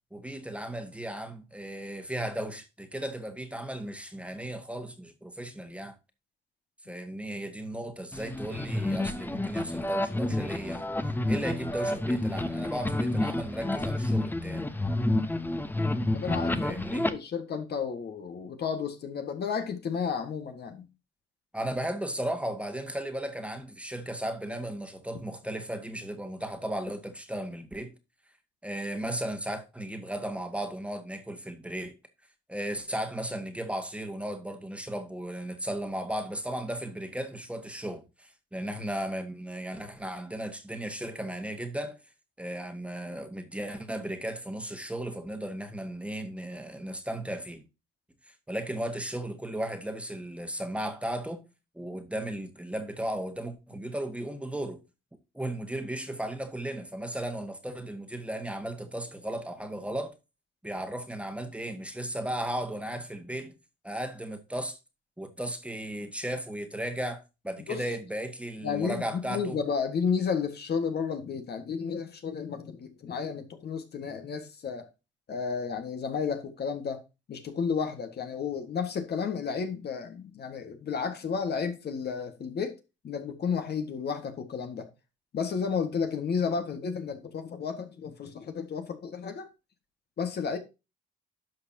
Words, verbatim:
وبيئة العمل دي يا عم آه، فيها دوشة، دي كده تبقى بيئة عمل مش مهنية خالص، مش بروفيشنال يعني. فاهمني؟ هي دي النقطة. ازاي تقول لي اصل ممكن يحصل دوشة؟ دوشة ليه يعني؟ ايه اللي هيجيب دوشة في بيئة العمل؟ انا بقعد في بيئة العمل مركز على الشغل بتاعي. طب انا عادي لما تدخل فاهمني؟ الشركة انت و- وتقعد وسط الناس، ده معاك اجتماع عموما يعني. انا بحب الصراحة. وبعدين خلي بالك، انا عندي في الشركة ساعات بنعمل نشاطات مختلفة، دي مش هتبقى متاحة طبعا لو انت بتشتغل من البيت. آه، مثلا ساعات نجيب غدا مع بعض ونقعد ناكل في البريك. آه، ساعات مثلا نجيب عصير ونقعد برضو نشرب ونتسلى مع بعض، بس طبعا ده في البريكات مش في وقت الشغل. لان احنا م- يعني احنا عندنا الدنيا الشركة مهنية جدا. آه، عم- مديانا بريكات في نص الشغل، فبنقدر ان احنا ن- ايه ن- نستمتع فيه. ولكن وقت الشغل كل واحد لابس السماعة بتاعته وقدام اللاب بتاعه او قدام الكمبيوتر وبيقوم بدوره. والمدير بيشرف علينا كلنا. فمثلا ولنفترض المدير لاني عملت تاسك غلط او حاجة غلط، بيعرفني انا عملت ايه. مش لسه بقى هقعد وانا قاعد في البيت اقدم التاسك والتاسك يتشاف ويتراجع بعد كده بص، يتبعت لي يعني دي المراجعة دي الميزة بتاعته. بقى، دي الميزة اللي في الشغل بره البيت، يعني دي الميزة في شغل المكتب الاجتماعي، انك تكون وسط نا- ناس آه، يعني زمايلك والكلام ده، مش تكون لوحدك يعني. ونفس الكلام العيب آه، يعني بالعكس بقى، العيب في ال- في البيت انك بتكون وحيد ولوحدك والكلام ده. بس زي ما قلت لك، الميزة بقى في البيت انك بتوفر وقتك، توفر صحتك، توفر كل حاجة. بس العيب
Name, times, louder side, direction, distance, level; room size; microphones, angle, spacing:
voice 1, 0.1-6.0 6.9-10.9 11.3-14.6 16.6-17.1 21.5-27.9 28.6-31.9 32.5-42.0 42.4-47.6 48.3-51.4 51.7-54.8 55.3-60.1 60.6-63.5 63.8-64.8 65.2-69.6, right 1 dB, 5° right, 1.6 m, -35 dB
sound 1, 8.1-17.1, left 1 dB, 10° left, 0.9 m, -29 dB
voice 2, 16.1-20.9 67.7-67.8 68.6-74.9 75.3-77.0 77.3-82.8 83.0-84.9 85.3-89.5 90.2-90.6, left 6 dB, 55° left, 1.7 m, -32 dB
11.5 x 5.7 x 2.8 m
cardioid pair, 90°, 20 cm